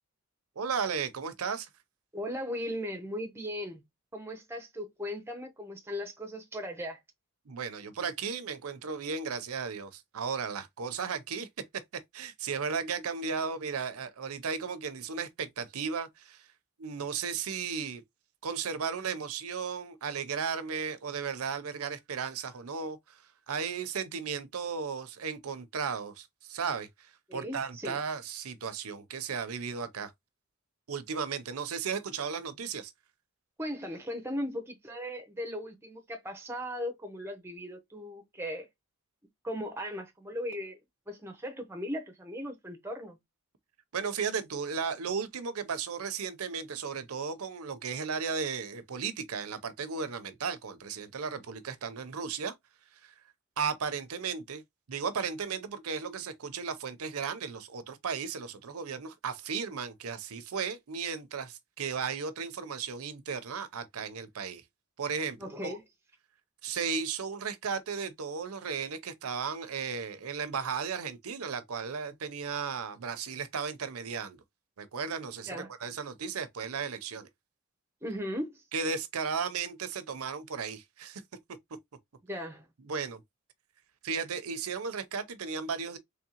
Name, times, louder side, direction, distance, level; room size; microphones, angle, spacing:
voice 1, 0.6-1.7 7.5-11.5 12.1-16.5 16.8-18.0 18.4-30.1 30.9-32.9 43.9-52.5 53.0-53.1 53.6-54.6 54.9-64.6 65.0-65.8 66.6-74.4 74.8-77.3 78.7-81.2 82.8-83.2 84.0-86.0, right 6 dB, 85° right, 0.6 m, -35 dB
voice 2, 2.1-3.8 4.1-7.0 27.3-28.0 33.6-38.7 39.4-40.8 41.1-43.2 65.4-65.8 75.5-75.7 78.0-78.6 82.2-82.7, equal, 10° right, 0.7 m, -37 dB
3.6 x 3.3 x 2.9 m
head